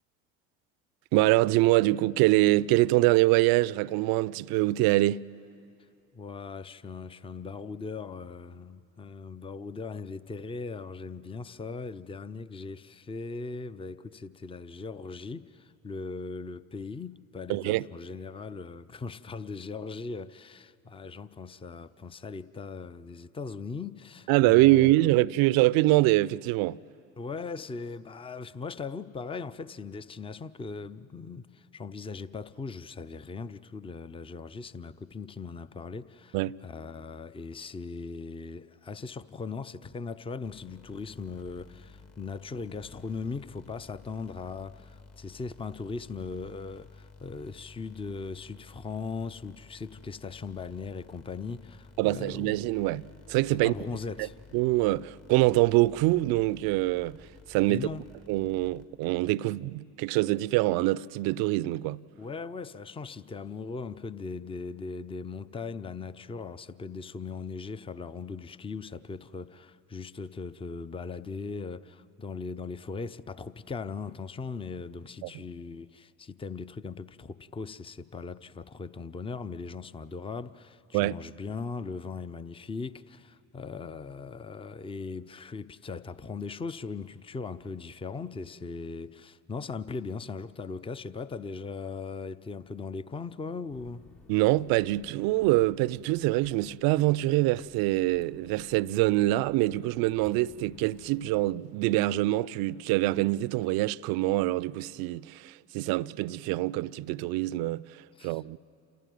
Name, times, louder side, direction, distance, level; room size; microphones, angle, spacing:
voice 1, 1.1-5.2 17.5-17.9 24.3-26.8 36.3-36.6 52.0-53.7 54.2-54.3 54.5-57.2 57.5-57.9 58.3-62.0 75.2-75.3 80.9-81.2 94.3-108.6, right 18 dB, 60° right, 0.5 m, -25 dB
voice 2, 6.1-25.2 27.2-52.6 53.5-54.3 57.7-58.0 62.2-94.0 108.1-108.4, left 4 dB, 15° left, 0.6 m, -39 dB
sound 1, 40.4-59.2, left 3 dB, 35° left, 1.9 m, -53 dB
sound 2, 93.7-101.5, left 5 dB, 65° left, 4.1 m, -55 dB
28.0 x 16.0 x 9.3 m
hypercardioid pair, 70°, 41 cm